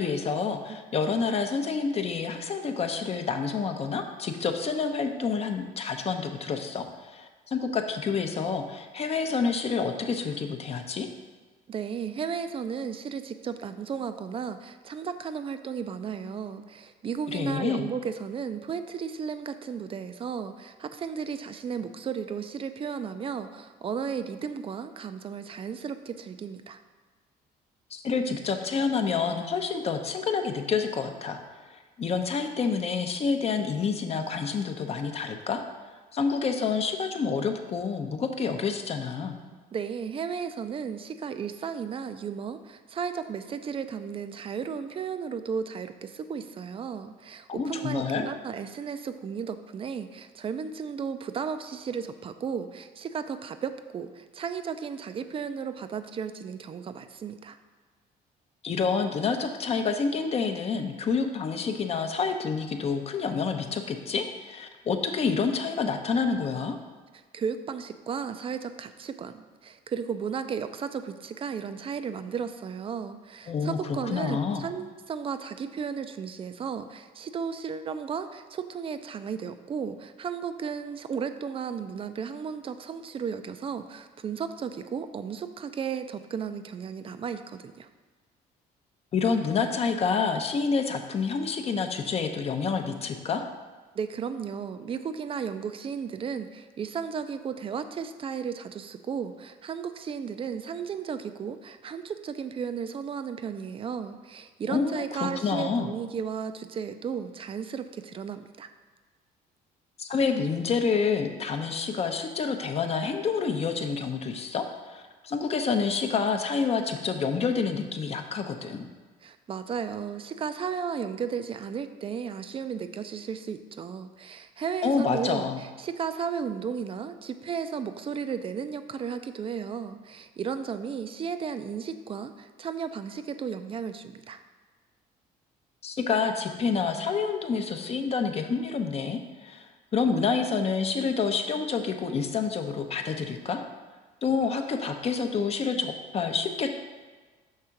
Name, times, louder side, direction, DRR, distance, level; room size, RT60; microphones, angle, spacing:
voice 1, 0.0-11.1 17.3-17.9 27.9-31.4 32.0-35.6 36.1-39.3 47.5-48.3 58.6-66.8 73.5-74.6 89.1-93.4 104.7-105.9 110.0-118.9 124.8-125.6 135.8-139.7 139.9-143.6 144.2-146.7, left 5 dB, 40° left, 6 dB, 0.7 m, -28 dB
voice 2, 11.7-26.8 39.5-57.6 67.3-87.9 93.9-108.7 119.2-134.4, right 6 dB, 35° right, 10 dB, 0.4 m, -34 dB
6.5 x 3.6 x 5.7 m, 1.4 s
cardioid pair, 110°, 17 cm